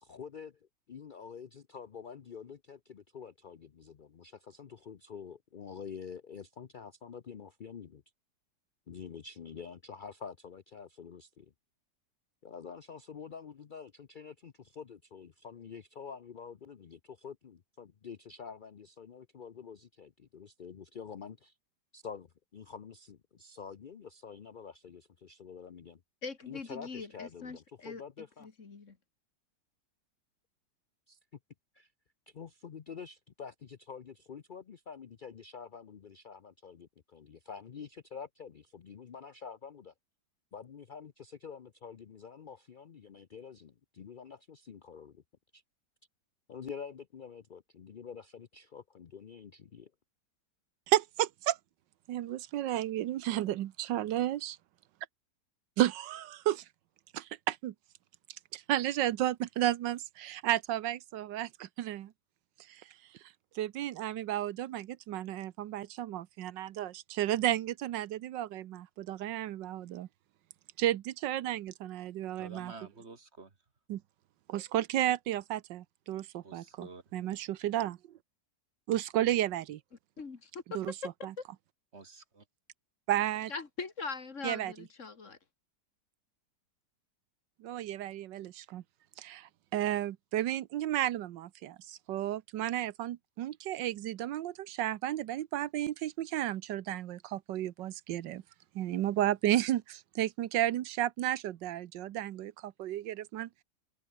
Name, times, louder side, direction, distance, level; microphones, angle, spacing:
voice 1, 0.0-8.0 8.9-11.5 12.4-21.5 21.9-26.0 26.5-28.5 31.1-31.2 31.7-31.9 32.3-39.9 40.5-45.2 45.5-45.6 46.5-49.9, left 6 dB, 65° left, 0.4 m, -47 dB
voice 2, 26.2-28.0 28.4-29.0 80.2-81.1 81.4-81.5 83.5-85.4, left 4 dB, 45° left, 2.1 m, -41 dB
voice 3, 50.9-51.6 52.1-54.6 55.8-56.6 57.1-57.7 58.5-62.1 62.7-62.9 63.5-70.1 70.8-72.7 73.9-74.0 74.5-78.2 78.9-79.8 80.7-80.9 81.2-81.3 83.1-83.5 84.4-84.7 87.6-88.8 89.2-98.4 98.7-103.6, right 13 dB, 85° right, 1.5 m, -33 dB
voice 4, 72.4-73.5 76.4-77.0 81.9-82.4, right 4 dB, 40° right, 2.3 m, -49 dB
omnidirectional pair, 1.9 m